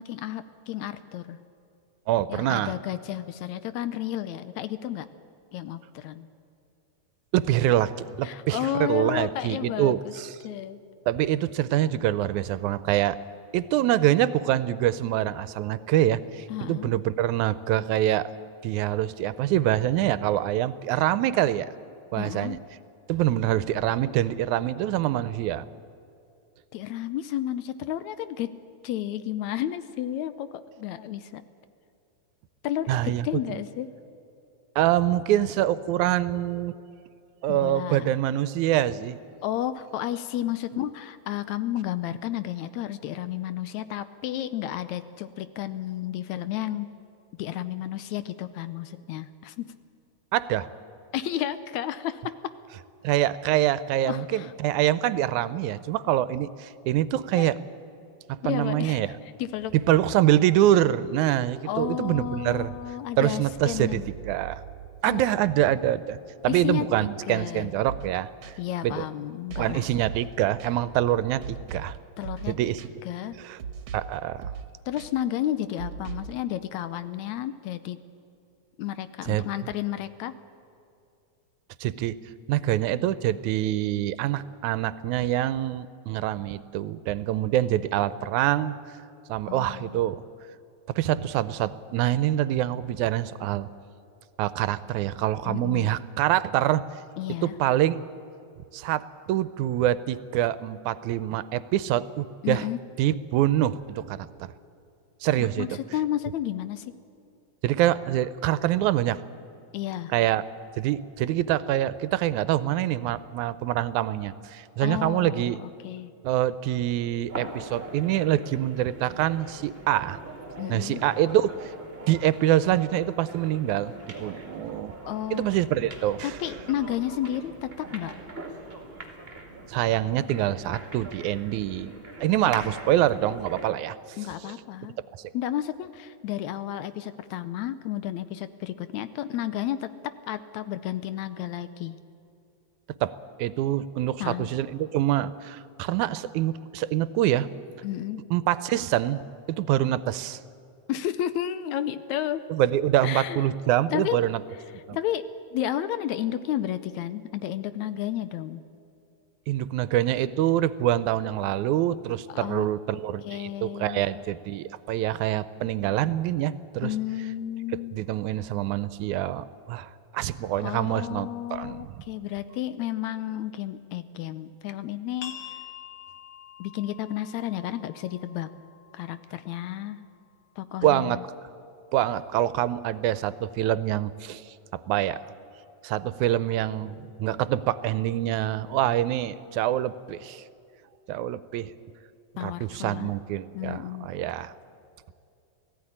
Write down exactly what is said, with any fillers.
King, Ar King Arthur. Oh, yang pernah. Ada gajah besarnya itu kan real ya, kayak gitu nggak? Game of Thrones. Lebih real lagi, lebih oh, real lagi itu. Tapi itu ceritanya juga luar biasa banget. Kayak itu naganya bukan juga sembarang asal naga ya. Hmm. Itu bener-bener naga kayak dia harus di apa sih bahasanya ya, kalau ayam diarami kali ya bahasanya. Hmm. Itu bener-bener harus diarami, dan diarami itu sama manusia. Diarami sama manusia, telurnya kan gede, gimana sih? Aku kok nggak bisa. Telur nah, gede ya, nggak sih? Uh, mungkin seukuran uh, badan manusia sih. Oh, oh I see. Maksudmu uh, kamu menggambarkan naganya itu harus diirami manusia, tapi nggak ada cuplikan di filmnya yang diirami manusia gitu kan maksudnya? Ada. Iya kak. Kayak kayak kayak oh. mungkin kayak ayam kan diirami ya. Cuma kalau ini ini tuh kayak apa ya, namanya ya? Dipeluk. Dipeluk sambil tidur. Nah gitu oh, itu bener-bener terus netes jadi tiga. Ada, ada, ada, ada. Tapi isinya itu bukan scan-scan corok ya. Iya, paham. Bukan isinya tiga, emang telurnya tiga. Telurnya jadi isi... tiga. Uh, uh. Terus naganya jadi apa? Maksudnya jadi kawannya, jadi mereka, jadi, nganterin mereka? Jadi naganya itu jadi anak-anaknya yang ngerami itu. Dan kemudian jadi alat perang. Sampai, wah itu. Tapi satu-satu, nah ini tadi yang aku bicarain soal karakter ya. Kalau kamu mihak karakter iya. itu paling satu, dua, tiga, empat, lima episode udah mm-hmm. dibunuh itu karakter. Serius maksudnya, itu. Maksudnya maksudnya gimana sih? Jadi kayak karakternya itu kan banyak. Iya. Kayak jadi jadi kita kayak kita kayak nggak tahu mana ini ma- ma- pemeran utamanya. Misalnya oh, kamu lagi okay. uh, di episode ini lagi menceritakan si A. Mm-hmm. Nah si A itu di episode selanjutnya itu pasti meninggal gitu. Oh. Itu pasti seperti itu. Tapi naganya sendiri tetap nggak? Sayangnya tinggal satu di ending. Ini malah aku spoiler dong, nggak apa-apa lah ya. Nggak apa-apa. Nggak, maksudnya dari awal episode pertama, kemudian episode berikutnya itu naganya tetap atau berganti naga lagi? Tetap. Itu untuk nah. satu season itu cuma karena seingat seingatku ya hmm. empat season itu baru netes. Oh gitu. Berarti udah empat puluh jam tapi, itu baru netes. Tapi di awal kan ada induknya berarti kan? Ada induk naganya dong. Induk naganya itu ribuan tahun yang lalu, terus telur-telurnya okay. itu kayak jadi apa ya, kayak peninggalan mungkin ya. Terus hmm. ditemuin sama manusia. Wah, asik pokoknya oh, kamu harus nonton. Oke, okay, berarti memang game eh game film ini bikin kita penasaran ya, karena nggak bisa ditebak karakternya, tokohnya. Banget. banget kalau kamu ada satu film yang apa ya satu film yang nggak ketebak endingnya, wah ini jauh lebih jauh lebih ratusan mungkin hmm. ya ya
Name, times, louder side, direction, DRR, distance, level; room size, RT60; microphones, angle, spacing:
voice 1, 0.0-1.4 2.3-5.1 5.5-6.3 8.2-10.1 10.4-10.8 16.5-16.9 22.2-22.6 26.7-28.5 28.8-31.4 32.6-33.9 37.5-38.1 39.4-46.9 47.4-49.7 51.1-52.5 54.1-54.5 57.3-57.5 58.4-59.1 59.4-59.7 61.7-64.1 65.0-65.4 66.5-67.7 68.6-69.9 72.2-72.6 73.1-73.4 74.9-78.0 78.8-80.3 89.5-90.1 95.5-96.0 97.2-97.6 102.4-102.8 105.4-106.9 109.7-110.1 114.8-116.1 120.6-121.0 125.1-125.5 126.2-128.1 132.4-132.5 134.2-135.0 135.3-142.0 144.2-144.5 147.8-148.2 150.9-152.4 153.0-153.4 153.9-154.2 154.9-155.2 155.5-158.6 162.3-164.2 166.8-168.0 170.4-175.6 176.6-178.5 178.9-180.0 180.6-181.2 192.4-193.1 193.5-194.1, left 12 dB, 80° left, 13 dB, 1.9 m, -32 dB
voice 2, 2.1-2.7 7.3-7.9 8.2-10.3 11.1-13.2 13.5-18.3 18.6-21.7 22.1-22.6 23.1-25.7 32.9-33.6 34.8-36.7 37.4-39.2 50.3-50.7 53.0-57.6 58.3-59.1 59.9-62.7 63.2-64.6 65.0-66.2 66.4-68.6 68.8-69.0 69.6-72.0 72.5-72.8 73.4-73.6 73.9-74.5 79.3-79.5 81.8-82.2 82.5-88.7 89.3-90.2 90.9-93.7 94.4-96.8 97.4-98.0 98.7-102.7 103.0-104.5 105.2-105.7 107.6-109.2 110.1-110.4 110.8-115.6 116.2-120.2 120.7-121.7 122.1-125.0 125.3-126.3 129.7-131.9 132.2-134.2 134.4-134.5 143.0-143.1 143.4-147.5 148.3-149.2 149.6-150.4 152.5-154.4 154.9-155.0 159.5-167.0 167.9-171.9 180.8-181.2 181.9-185.2 185.8-190.5 191.1-191.7 192.4-194.5, right 13 dB, 80° right, 16 dB, 2.0 m, -25 dB
sound 1, 67.8-68.1 68.4-68.5 69.5-69.8 70.0-70.3 70.6-70.7 71.4-72.0 72.2-72.5 72.8-72.9 73.6-74.1 74.4-74.7 75.0-75.1 75.8-76.3, right 6 dB, 65° right, 1.9 m, -37 dB
sound 2, 117.3-133.8, right 2 dB, 25° right, 1.8 m, -42 dB
sound 3, 175.2-180.6, left 9 dB, 50° left, 2.5 m, -46 dB
18.5 x 14.5 x 10.0 m, 2.6 s
omnidirectional pair, 3.4 m